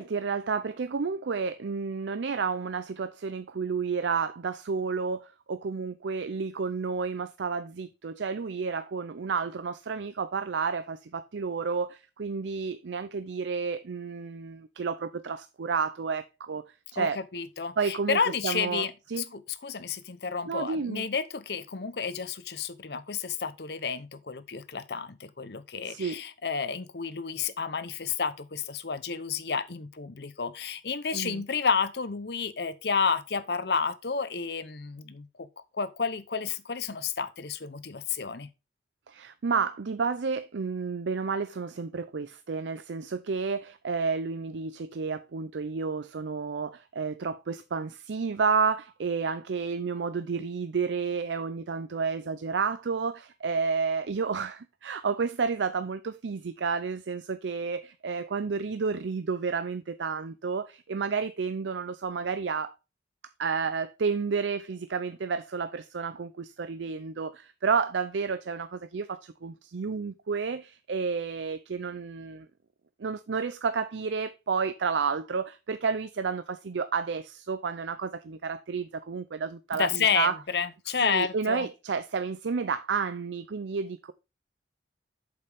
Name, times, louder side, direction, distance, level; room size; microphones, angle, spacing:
voice 1, 0.0-16.6 16.9-17.2 17.8-19.2 20.5-21.1 25.8-26.2 31.1-31.4 39.1-62.7 63.4-72.5 73.0-80.3 81.0-84.1, right 5 dB, 85° right, 0.5 m, -31 dB
voice 2, 17.3-35.5 35.7-38.5 79.7-81.7, left 6 dB, 65° left, 0.8 m, -31 dB
8.5 x 6.8 x 3.5 m
head